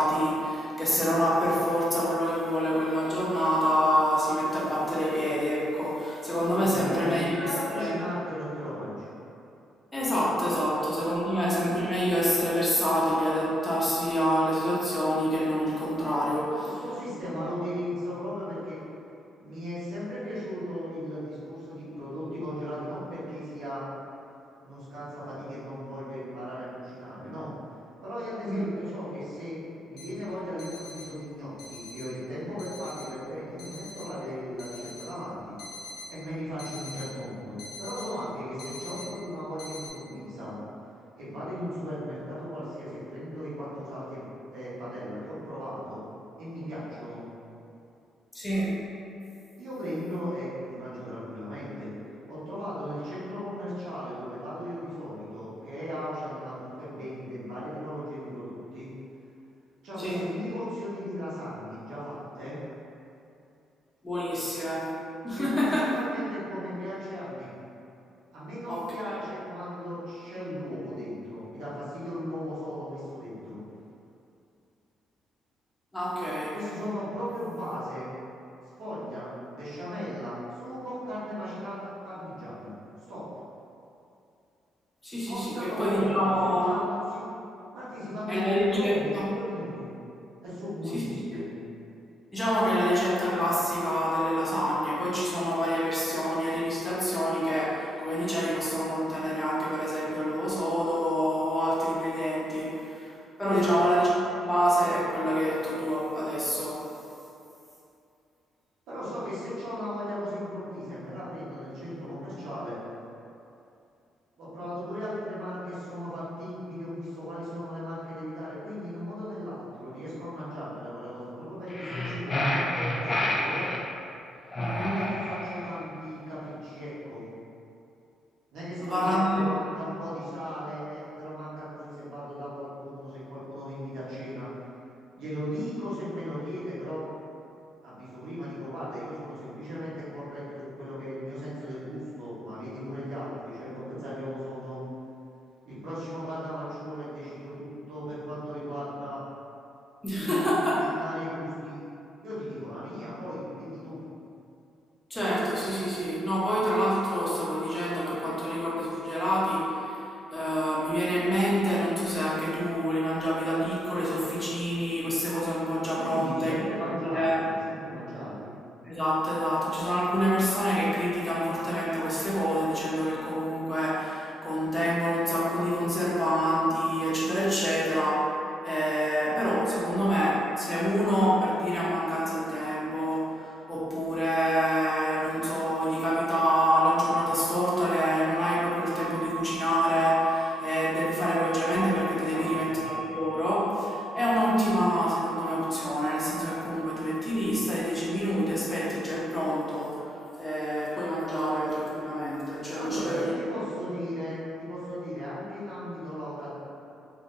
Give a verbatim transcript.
che se non ha per forza quello che vuole quella giornata si mette a battere i piedi, ecco. Secondo me è sempre meglio. Esatto, esatto, secondo me è sempre meglio essere versatili e adattarsi alle situazioni che non il contrario. Questo sistema lo utilizzo proprio perché mi è sempre piaciuto il discorso di prodotti congelati, non perché sia uno scansafatiche e non voglio imparare a cucinare, no. Però io ad esempio so che se mi viene voglia all'improvviso di gnocchi e ho il tempo per farli per bene, mi metto la, la ricetta davanti e me li faccio in un certo modo. Però so anche che se ho proprio una voglia improvvisa e vado in un supermercato qualsiasi e prendo i quattro salti e e padella che ho provato e mi piacciono, Sì, io prendo e li faccio tranquillamente. Ho trovato nel centro commerciale dove vado io di solito, che è Auchan, ma comunque vende varie tipologie di prodotti. C'ha queste sì, mini porzioni di lasagne già fatte, buonissime. esattamente come piace a me. A me non Ok. piace quando c'è l'uovo dentro, mi dà fastidio l'uovo solo messo dentro. Ah, ok. Questi sono proprio base, sfoglia, besciamella, sugo, carne macinata, parmigiano. Stop. Sì, sì, sì, Costa che poi poco, diciamo parmigiano, sì. Infatti si è fanno la due ore, ricetta. cinque minuti e sono Sì, sì, buonissimi. sì. Diciamo che è la ricetta classica delle lasagne, poi ci sono varie versioni e rivisitazioni che, come dicevi, possono contenere anche per esempio l'uovo sodo o altri ingredienti. Però diciamo la ricetta base è quella che hai detto tu adesso. Però so che se ho una voglia così improvvisa e me la prendo nel centro commerciale, ho provato pure altre marche e sono fattibili, ho visto quali sono le marche da evitare, quindi in un modo o nell'altro riesco a mangiarmela quella cosa, proprio perché se c'è un tempo medio, non è che faccio tanti capricci, ecco. Non è che se mi viene Parlando... voglia mangia un po' di sale e me lo manca così se vado da qualcuno, se qualcuno mi invita a cena. Glielo dico se me lo chiede, però avviso prima, dico guarda, io sono semplicemente corretto su quello che è il mio senso del gusto, ma vedi pure gli altri, cioè non pensare che io sono il prossimo Cannavacciuolo e decido tutto per quanto riguarda i, i vari gusti. Io ti dico la mia, poi vedi tu. Certo, sì, sì, sì. No, poi tra l'altro stavo dicendo per quanto riguarda i surgelati, eh, mi viene in mente, non so se anche tu li mangiavi da piccoli, i sofficini, queste cose un po' già Sì, sempre pronte. mangiati, Eh, sempre mangiati. Esatto, esatto. Ci sono alcune persone che criticano fortemente queste cose dicendo che comunque contengono un sacco di conservanti, eccetera, eccetera. Eh, però secondo me se uno per dire a mancanza di tempo oppure non so, gli capita la giornata storta che non hai proprio il tempo di cucinare e devi fare velocemente perché ti devi rimettere al lavoro, è un'ottima secondo me opzione, nel senso che comunque ti metti lì, stai dieci minuti, aspetti, già è pronto e puoi mangiare tranquillamente, cioè non c'è Anche perché ti posso dire, ti posso dire, anche in ambito lavorativo,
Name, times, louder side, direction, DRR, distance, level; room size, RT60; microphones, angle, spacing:
voice 1, 0.0-7.9 9.9-16.6 17.3-17.5 28.5-28.6 48.3-48.7 60.0-60.3 64.0-64.9 65.2-65.9 68.7-69.2 75.9-76.5 85.0-86.6 88.3-89.2 90.9-91.0 91.3-91.4 92.3-103.1 103.4-104.1 104.4-106.8 124.6-125.1 128.9-129.5 150.0-150.8 155.1-159.9 160.3-167.4 168.8-178.3 178.6-200.0 200.4-203.3, equal, 10° left, -8 dB, 1.0 m, -27 dB
voice 2, 6.6-9.1 10.4-10.6 11.1-11.2 16.5-18.8 19.4-23.9 24.6-27.5 28.0-29.6 29.9-35.5 36.1-40.6 41.1-44.2 44.5-46.0 46.3-47.2 49.6-51.9 52.3-58.9 59.8-62.6 65.3-67.5 68.3-73.6 76.5-78.1 78.8-82.7 83.1-83.2 85.3-87.2 87.7-89.9 90.4-91.4 103.4-103.7 108.9-112.8 114.4-123.6 124.8-127.2 128.5-134.5 135.1-137.1 137.8-144.8 145.6-149.2 150.1-151.8 152.2-154.0 165.9-168.5 192.1-192.8 202.7-206.5, equal, 85° right, -10 dB, 1.1 m, -37 dB
sound 1, 30.0-30.1 30.6-31.1 31.6-32.1 32.6-33.1 33.6-34.1 34.6-35.1 35.6-36.1 36.6-37.1 37.6-38.1 38.6-39.1 39.6-39.9, left 3 dB, 75° left, 0.7 m, -43 dB
sound 2, 121.7-123.9 124.5-125.8, left 1 dB, 30° left, 0.4 m, -29 dB
sound 3, 187.2-197.3, right 3 dB, 20° right, 0.9 m, -39 dB
3.3 x 2.8 x 2.6 m, 2.6 s
cardioid pair, 90°, 0 cm